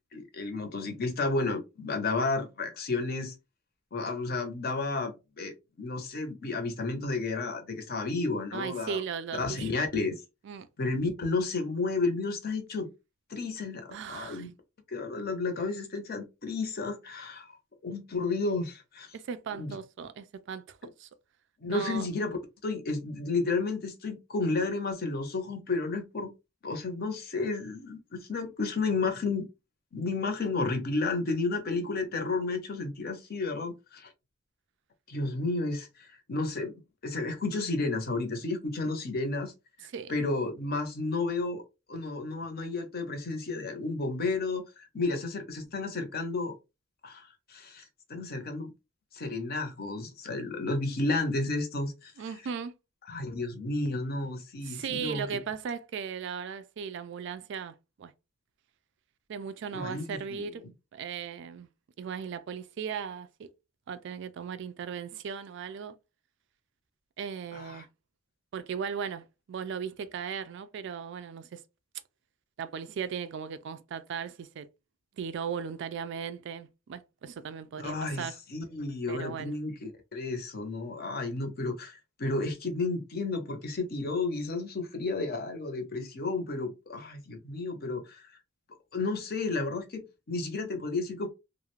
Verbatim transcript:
El el motociclista, bueno, daba reacciones, o o sea, daba, eh, no sé, vi avistamientos de que era de que estaba vivo, Ay, ¿no? sí, Da lo lo daba dije. señales, Mm. pero el mío no se mueve, el mío está hecho trizas, la ay, Ay. que de verdad la la cabeza está hecha trizas. Oh, por Dios. Es espantoso, es espantoso. No sé ni No. siquiera por qué estoy, es literalmente estoy con lágrimas en los ojos, pero no es por, o sea, no sé, es es una es una imagen una imagen horripilante, ni una película de terror me ha hecho sentir así, de verdad. Dios mío, es, no sé, es escucho sirenas ahorita, estoy escuchando sirenas, Sí. pero más no veo, no no no hay acto de presencia de algún bombero. Mira, se acer se están acercando se están acercando serenazgos, o sea, lo los vigilantes estos. Ujú. Ay, Dios mío, no, sí, sí, Sí, no, lo que que pasa es que la verdad sí, la ambulancia, bueno, de mucho no va a servir, malísimo. em, y bueno, y la policía sí, va a tener que tomar intervención o algo, eh, Ah, porque igual, bueno, vos lo viste caer, ¿no? Pero bueno, no sé, s la policía tiene como que constatar si se tiró voluntariamente. Bueno, eso también podría ay, pasar, sí, pero ahora bueno. tienen que ver eso, ¿no? Ay, no, pero pero es que no entiendo por qué se tiró, quizás sufría de algo, depresión, pero, ay, Dios mío, pero no sé, la verdad es que ni siquiera te podría decir que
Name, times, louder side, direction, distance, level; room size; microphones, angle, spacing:
voice 1, 0.1-3.3 3.9-9.0 9.4-10.2 10.8-12.9 13.3-14.5 14.9-17.5 17.8-19.1 19.5-19.8 21.6-22.4 22.6-26.3 26.6-29.5 29.9-34.1 35.1-36.7 37.0-39.5 39.8-41.6 41.9-46.6 47.0-48.7 49.1-52.1 53.1-55.4 59.7-60.6 67.5-67.8 77.8-88.2 88.9-91.3, left 3 dB, 45° left, 0.6 m, -32 dB
voice 2, 8.5-9.7 10.4-10.7 13.9-14.5 19.1-21.1 21.7-22.1 39.9-40.1 52.2-52.7 54.7-58.1 59.3-60.6 60.9-61.7 62.0-63.5 63.9-66.0 67.2-67.9 68.5-71.6 72.6-74.7 75.2-78.4 79.1-79.6, right 7 dB, 60° right, 0.3 m, -37 dB
2.4 x 2.1 x 2.9 m
head